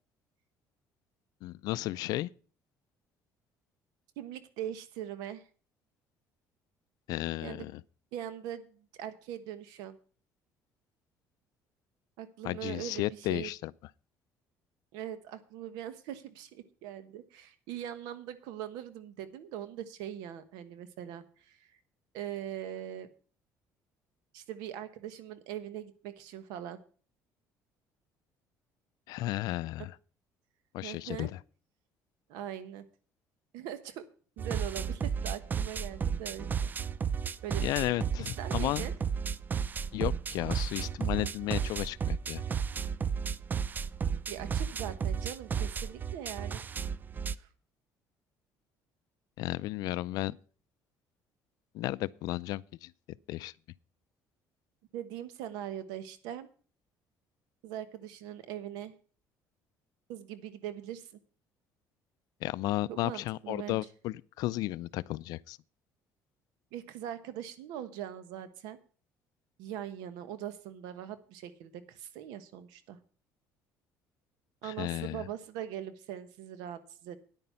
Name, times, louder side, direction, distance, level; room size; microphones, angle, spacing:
voice 1, 1.4-2.3 7.1-7.8 12.4-13.7 29.1-29.9 30.7-31.4 37.6-38.9 39.9-42.4 49.4-50.4 51.7-52.9 53.3-53.5 62.4-65.6 74.6-75.2, left 16 dB, 75° left, 0.4 m, -34 dB
voice 2, 4.2-5.4 7.4-7.7 8.1-10.0 12.2-13.5 14.9-21.8 22.1-23.1 24.3-26.8 30.8-31.3 32.3-32.9 33.5-34.0 34.4-36.7 37.4-38.0 38.4-38.9 44.3-46.6 47.4-47.5 54.9-56.5 57.6-59.0 60.1-61.2 62.9-63.8 66.7-68.8 69.6-73.0 74.6-77.2, right 10 dB, 90° right, 1.2 m, -41 dB
sound 1, 34.4-47.3, right 7 dB, 30° right, 0.4 m, -33 dB
9.8 x 9.3 x 5.7 m
cardioid pair, 115°, 7 cm